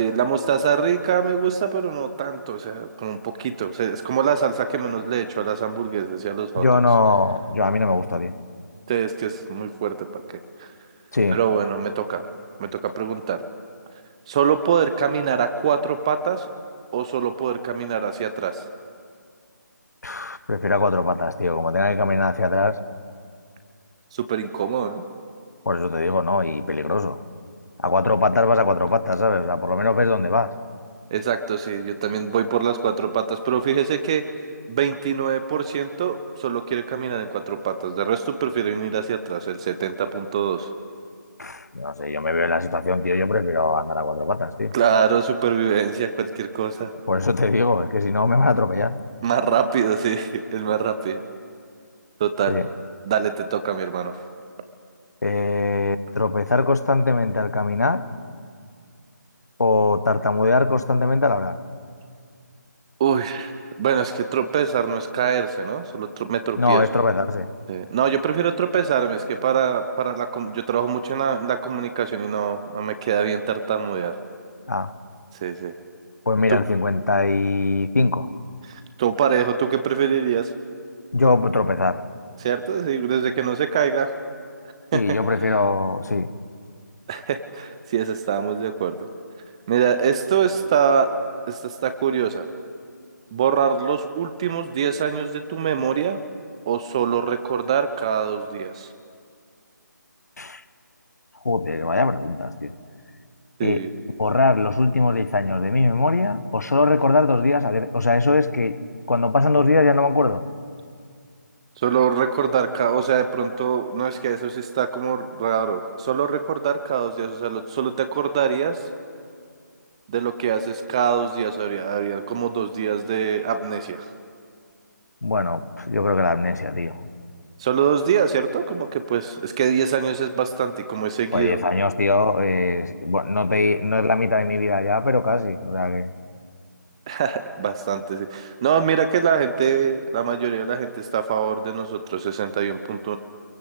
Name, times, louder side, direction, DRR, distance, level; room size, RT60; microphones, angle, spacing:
voice 1, 0.0-6.7 8.9-10.2 10.6-10.7 11.3-12.2 12.6-13.5 14.3-16.5 16.9-18.6 24.1-25.0 31.1-34.2 34.7-40.7 44.7-46.9 49.2-51.2 52.2-52.6 53.1-54.1 63.0-63.5 63.8-66.8 67.7-74.1 75.4-75.7 76.5-76.6 78.7-80.5 82.4-84.1 84.9-85.0 87.1-89.0 89.7-91.1 91.5-92.5 93.3-96.2 96.7-98.9 103.6-103.9 111.8-118.8 120.1-124.1 127.6-131.6 137.1-143.2, right 7 dB, 15° right, 10 dB, 0.8 m, -23 dB
voice 2, 6.6-8.3 11.1-11.4 20.0-22.8 25.6-27.2 27.8-30.5 41.4-44.7 47.1-48.9 52.5-52.7 55.2-58.0 59.6-61.6 66.6-67.5 74.7-74.9 76.3-78.3 81.1-82.0 84.9-86.3 100.4-100.6 101.4-102.7 103.6-103.8 104.2-108.8 109.1-110.4 125.2-127.0 131.3-136.1, left 3 dB, 60° left, 14 dB, 1.3 m, -21 dB
29.5 x 23.0 x 8.3 m, 2.1 s
figure-of-eight pair, 155°, 10 cm